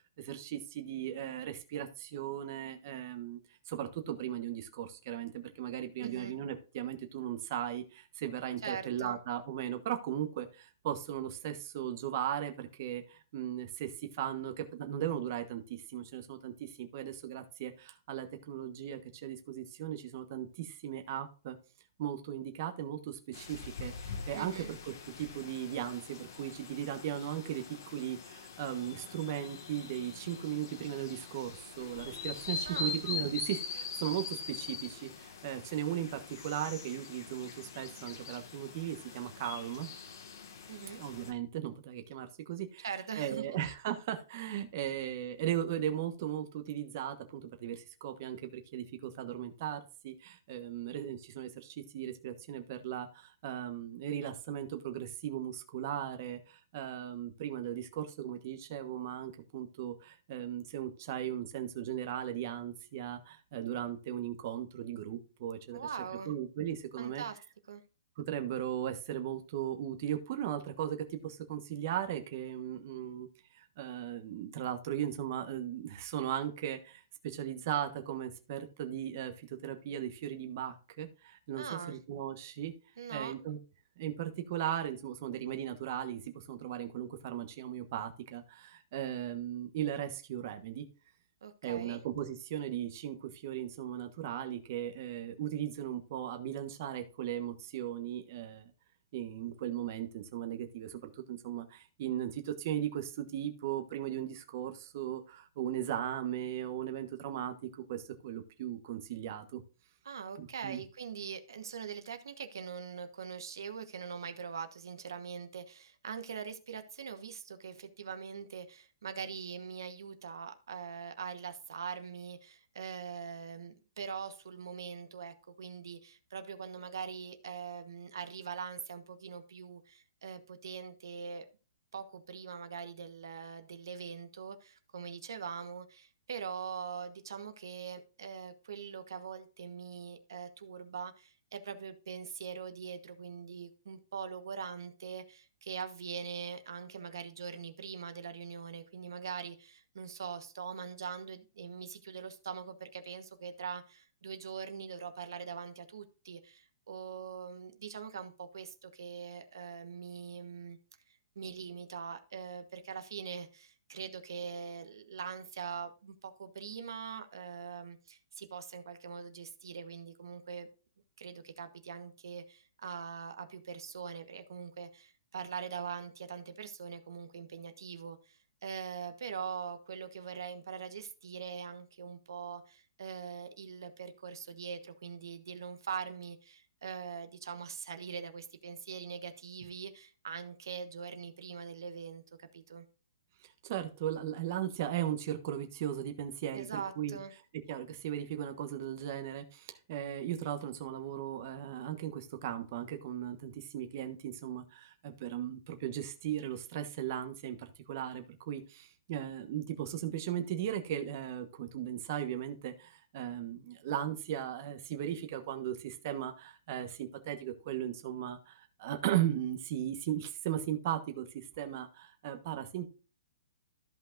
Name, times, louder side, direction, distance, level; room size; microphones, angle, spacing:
voice 1, 0.2-3.4 3.7-21.6 22.0-39.9 41.0-42.9 43.1-65.8 66.1-67.2 68.2-73.3 73.5-82.7 83.1-83.6 84.0-90.8 91.6-98.7 99.1-109.6 110.4-110.8 193.4-197.2 197.7-222.9, right 11 dB, 40° right, 1.2 m, -37 dB
voice 2, 6.0-6.3 8.6-9.2 24.3-24.7 32.7-33.0 40.7-41.0 42.8-43.4 65.7-66.3 67.0-67.4 67.7-67.8 81.5-82.0 83.0-83.3 91.4-92.0 110.0-131.5 131.9-160.8 161.1-170.7 171.2-192.8 196.5-197.3, right 6 dB, 80° right, 1.2 m, -42 dB
sound 1, 23.3-41.3, left 5 dB, 65° left, 1.7 m, -43 dB
14.0 x 5.4 x 2.5 m
hypercardioid pair, 160°, 2 cm